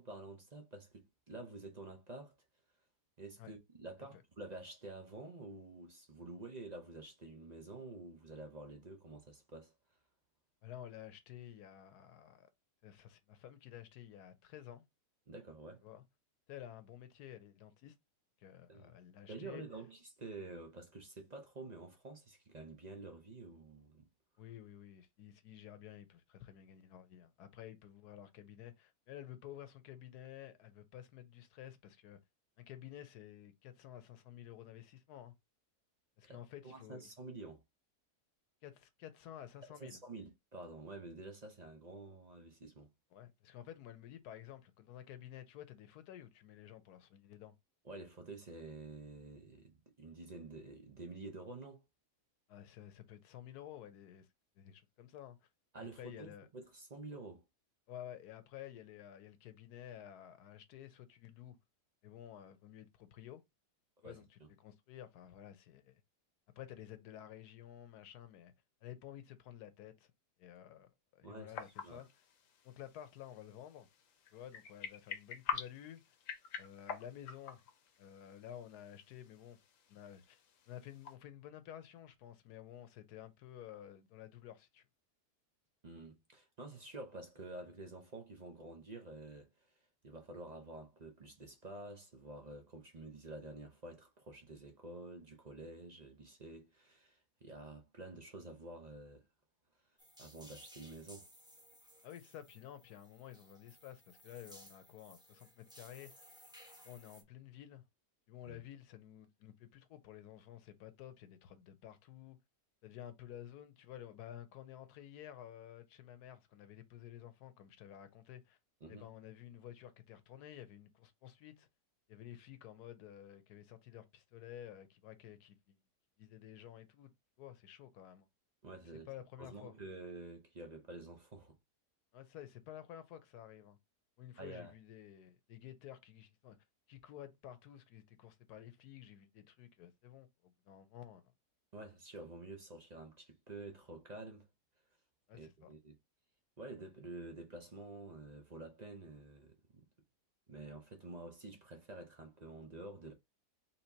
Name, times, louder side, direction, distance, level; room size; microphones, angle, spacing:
voice 1, 0.0-2.4 3.2-9.7 15.3-15.8 18.7-18.9 19.3-24.1 36.6-37.6 39.8-42.9 47.8-51.8 55.7-57.4 64.0-64.2 71.2-72.0 85.8-89.5 90.0-99.3 100.2-101.3 108.5-108.6 118.8-119.1 128.6-129.1 129.4-131.6 134.4-134.7 141.7-144.5 145.3-146.0 146.6-149.9 150.5-153.1, right 2 dB, 35° right, 0.7 m, -49 dB
voice 2, 10.6-12.5 12.8-14.9 15.8-16.0 16.5-18.0 18.4-19.6 24.4-32.2 32.6-35.3 36.2-37.0 38.6-40.0 43.1-47.5 52.5-54.3 54.6-55.5 56.0-56.5 57.9-61.6 62.0-63.4 64.0-66.0 66.5-68.5 68.8-70.1 70.4-72.1 72.6-73.9 74.3-76.2 76.6-77.6 78.0-79.6 79.9-80.4 80.7-84.8 102.0-106.3 106.8-107.8 108.3-112.4 112.8-118.6 118.9-121.7 122.1-125.8 126.2-127.1 127.4-128.3 129.1-129.7 132.1-133.8 134.2-136.6 136.9-141.3 145.3-145.7, left 11 dB, 80° left, 1.3 m, -52 dB
sound 1, 71.5-81.2, left 7 dB, 60° left, 1.0 m, -47 dB
sound 2, 100.0-107.2, equal, 5° right, 0.9 m, -59 dB
4.4 x 3.6 x 2.8 m
omnidirectional pair, 1.7 m